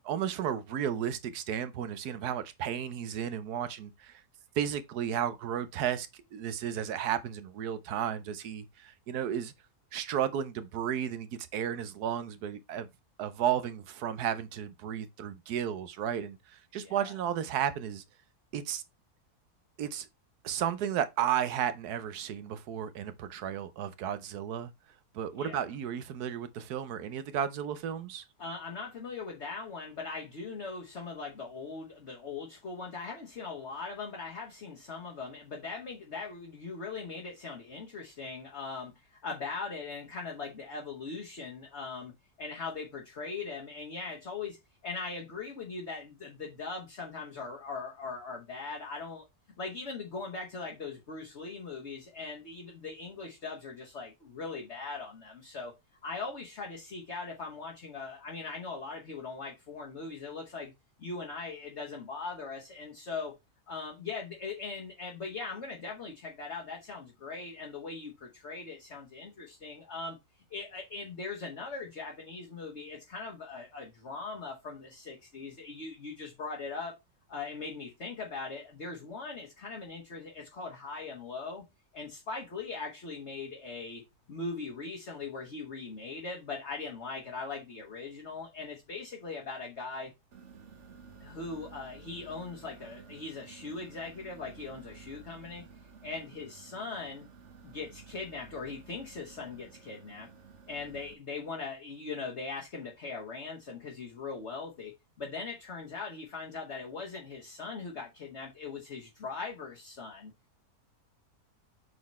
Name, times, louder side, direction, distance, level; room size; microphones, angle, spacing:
voice 1, 0.0-4.1 4.6-9.5 9.9-12.9 13.2-18.0 18.5-18.8 19.8-20.1 20.4-24.7 25.1-28.2, right 9 dB, 80° right, 1.3 m, -33 dB
voice 2, 16.7-17.1 25.4-25.7 28.4-42.1 42.4-44.6 44.8-49.3 49.6-55.7 56.0-60.7 61.0-63.3 63.7-70.2 70.5-77.0 77.3-81.6 81.9-84.0 84.3-90.1 91.2-95.6 96.0-97.2 97.6-100.3 100.7-110.3, left 4 dB, 45° left, 1.6 m, -40 dB
sound 1, 90.3-101.1, right 5 dB, 50° right, 1.3 m, -53 dB
7.4 x 4.0 x 4.1 m
omnidirectional pair, 1.7 m